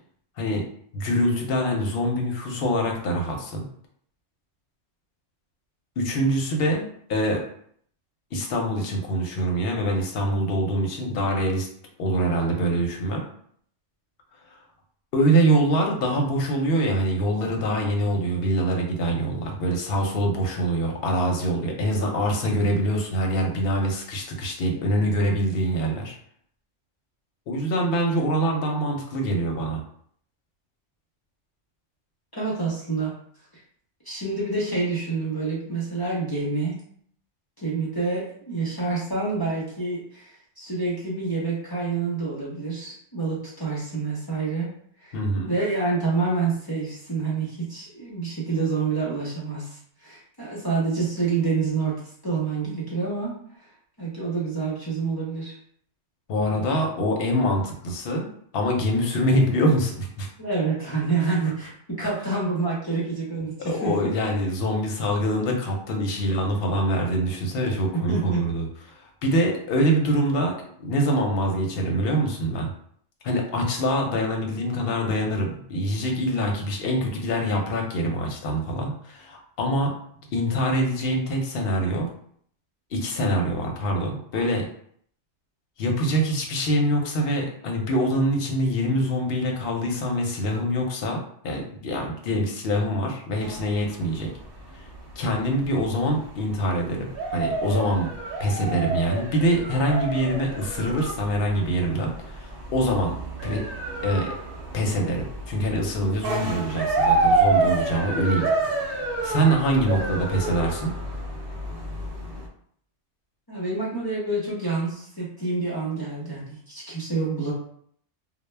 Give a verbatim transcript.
Hani gürültüden hani zombi nüfusu olarak da rahatsın. Üçüncüsü de e, İstanbul için konuşuyorum yine ve ben İstanbul'da olduğum için daha realist olur herhalde böyle düşünmem. Öyle yollar daha boş oluyor ya hani yolları daha yeni oluyor villalara giden yollar. Böyle sağ sol boş oluyor, arazi oluyor. En azından arsa görebiliyorsun her yer bina ve sıkış tıkış değil önünü görebildiğin yerler. O yüzden bence oralar daha mantıklı geliyor bana. Evet aslında. Şimdi bir de şey düşündüm böyle mesela gemi. Gemide yaşarsan belki sürekli bir yemek kaynağın da olabilir. Balık tutarsın vesaire. Hı hı. Ve yani tamamen safe'sin. Hani hiç bir şekilde zombiler ulaşamaz. Yani sadece sürekli denizin ortasında olman gerekir ama belki o da güzel bir çözüm olabilir. Bu arada o en mantıklısı ama gemi sürmeyi biliyor musun? Evet hani yani bir kaptan bulmak gerekecek onun için. O yani zombi salgınında kaptan iş ilanı falan verdiğini düşünsene çok komik olurdu. Bir de öyle bir durumda ne zaman vazgeçerim biliyor musun ben? Hani açlığa dayanabildiğim kadar dayanırım. Yiyecek illaki bir şey en kötü gider yaprak yerim açtan falan. Ama intihar edeceğim tek senaryo, iki senaryo var pardon. Böyle yapacak hiçbir şeyim yoksa ve hani bir odanın içinde yirmi zombiyle kaldıysam ve silahım yoksa yani, yani diyelim ki silahım var ve hepsine yetmeyecek. Kendimi bir o zaman intihar ederim. Hani o zaman pes ederim yani. Bir de herhangi bir yerime ısırılırsam herhangi bir yerimden o zaman pe- e, pes ederim. Çünkü hani ısırılınca zombi olacaksın zaten. Zombi olacağımı öleyim. Sen hangi noktada pes edersin? Ya benim aklıma direkt böyle çok yalnız hissettiğim bir an geldi. Yani hiç kimse yok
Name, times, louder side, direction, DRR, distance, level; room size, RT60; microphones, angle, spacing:
voice 1, 0.9-3.6 6.0-7.4 8.3-11.7 12.0-13.2 15.1-26.1 27.5-29.8 45.1-45.5 56.3-58.3 58.5-60.3 62.0-62.1 63.6-69.0 69.2-70.5 70.8-72.7 73.2-79.9 80.3-82.1 82.9-84.7 85.8-94.3 95.2-98.1 98.4-103.2 103.4-103.6 104.0-104.3 104.7-108.5 109.2-110.9, right 1 dB, 60° left, 1 dB, 0.7 m, -24 dB
voice 2, 32.4-33.1 34.0-36.8 37.6-40.2 40.6-44.7 45.0-45.1 45.5-53.3 54.0-55.6 60.4-63.9 67.9-68.4 113.5-117.5, right 4 dB, 30° left, -7 dB, 0.4 m, -27 dB
sound 1, 93.4-112.5, right 3 dB, 60° right, 0.6 m, -28 dB
2.1 x 2.1 x 3.1 m, 0.63 s
omnidirectional pair, 1.2 m